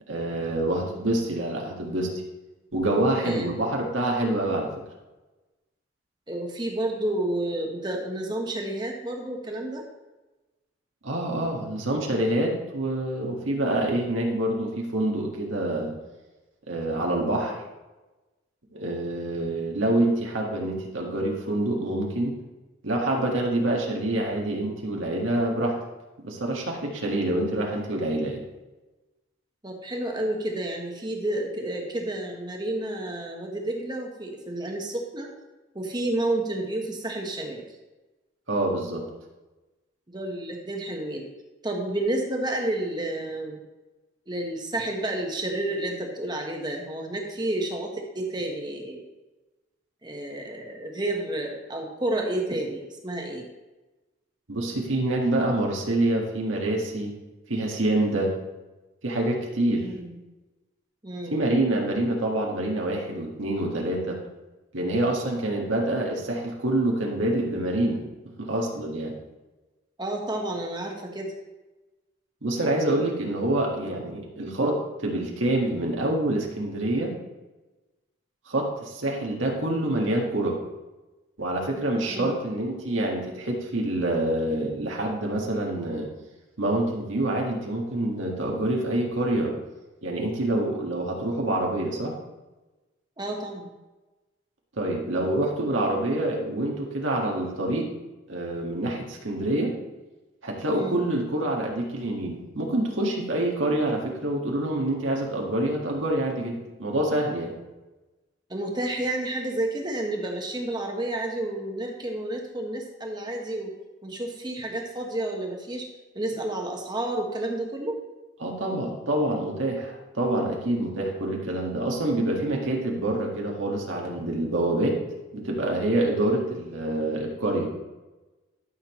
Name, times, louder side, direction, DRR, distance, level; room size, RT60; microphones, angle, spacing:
voice 1, 0.1-2.1 2.7-4.7 11.0-15.9 16.7-17.5 18.7-22.3 22.8-25.7 26.2-28.4 38.5-39.0 54.5-57.1 57.5-58.3 59.0-59.9 61.3-64.2 64.7-68.0 68.4-69.1 72.4-77.1 78.5-80.6 81.4-86.1 86.6-89.5 90.0-92.1 94.8-97.9 98.3-99.7 100.4-107.5 118.4-125.0 125.3-127.7, right 1 dB, 75° right, -1 dB, 1.7 m, -26 dB
voice 2, 3.2-3.6 6.3-9.8 29.6-35.3 35.7-37.6 40.1-41.3 41.6-43.6 44.3-49.0 50.0-53.5 59.8-60.2 61.0-61.4 70.0-71.3 82.1-82.3 93.2-93.7 100.7-101.0 108.5-113.7 114.0-115.9 116.1-118.0, right 1 dB, 20° right, 1 dB, 1.3 m, -30 dB
13.0 x 6.7 x 3.1 m, 1.1 s
head